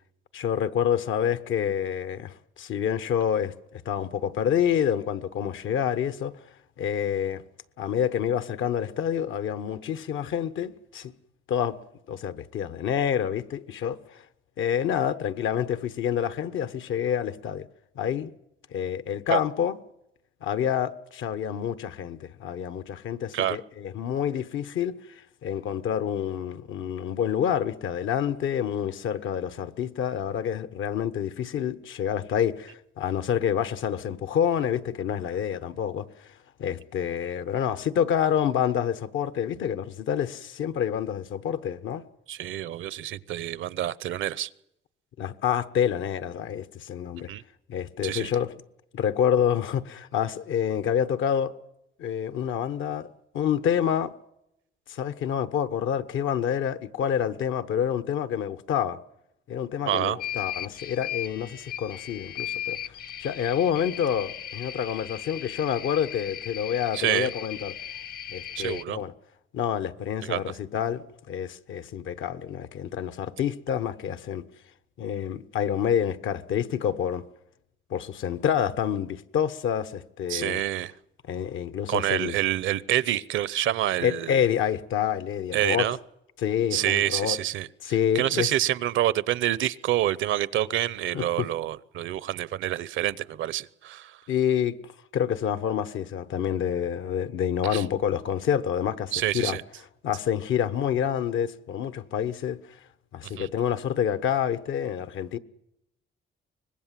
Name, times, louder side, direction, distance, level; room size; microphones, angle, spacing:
voice 1, 0.3-6.4 6.8-7.4 7.8-11.1 11.5-11.8 12.1-14.2 14.6-17.7 17.9-18.3 18.7-19.8 20.4-36.3 36.6-42.0 45.2-47.3 47.7-48.5 48.9-51.5 52.0-53.1 53.3-54.1 54.9-59.0 59.5-62.8 63.2-67.7 68.3-69.1 69.5-74.4 75.0-77.2 77.9-80.6 81.3-82.4 84.0-85.9 86.4-87.4 87.8-88.5 91.1-91.5 94.3-94.8 95.1-99.6 100.0-102.6 103.1-105.4, left 9 dB, 80° left, 1.1 m, -28 dB
voice 2, 42.3-44.5 47.3-47.4 48.0-48.3 59.9-60.2 66.9-67.3 68.6-69.0 70.2-70.4 80.3-80.9 81.9-84.4 85.5-86.0 86.7-87.7 88.1-94.2 97.6-97.8 99.1-99.6 103.2-103.5, right 13 dB, 75° right, 0.8 m, -27 dB
sound 1, 60.2-68.8, left 10 dB, 50° left, 0.9 m, -37 dB
24.5 x 20.0 x 7.6 m
cardioid pair, 90°, 20 cm